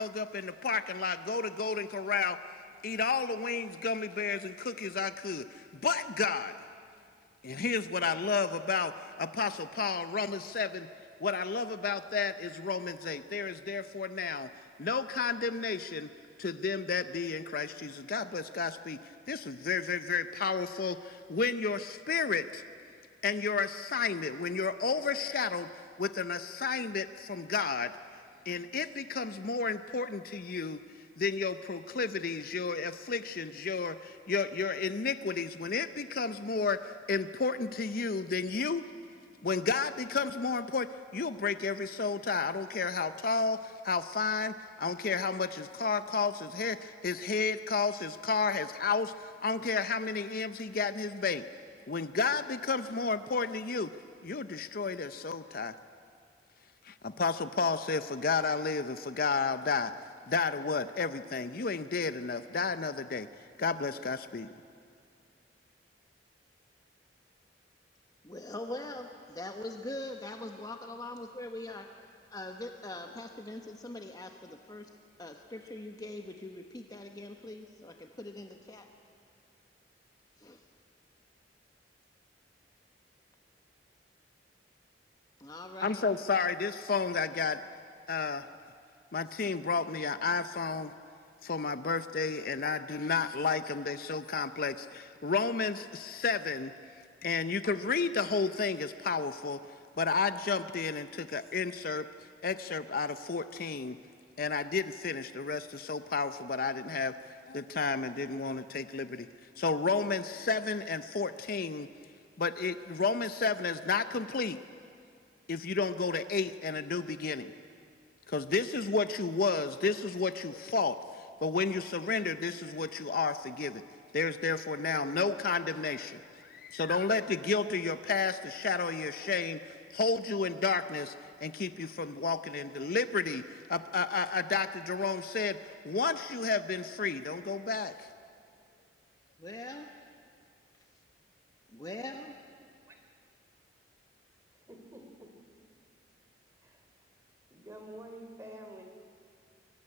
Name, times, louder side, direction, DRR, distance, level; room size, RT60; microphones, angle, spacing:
voice 1, 0.0-2.4 2.8-6.5 7.4-10.9 11.2-14.5 14.8-16.1 16.4-22.6 23.2-25.7 26.0-27.9 28.5-30.8 31.2-38.8 39.4-51.5 51.9-53.9 54.2-55.8 56.8-59.9 60.3-63.3 63.6-64.5 85.8-87.6 88.1-88.5 89.1-90.9 91.4-96.7 97.2-99.6 100.0-102.1 102.4-104.0 104.4-107.2 107.5-109.3 109.6-111.9 112.4-114.6 115.5-117.5 118.3-123.8 124.1-131.1 131.4-138.1, left 4 dB, 55° left, 12 dB, 0.6 m, -32 dB
voice 2, 68.2-74.9 75.2-78.9 80.4-80.6 85.4-86.1 139.4-139.9 141.7-142.4, left 1 dB, 20° left, 4 dB, 1.1 m, -42 dB
voice 3, 144.5-145.4 146.6-146.8 147.5-148.8, right 1 dB, 15° right, 4 dB, 3.2 m, -48 dB
24.5 x 23.0 x 9.8 m, 2.3 s
head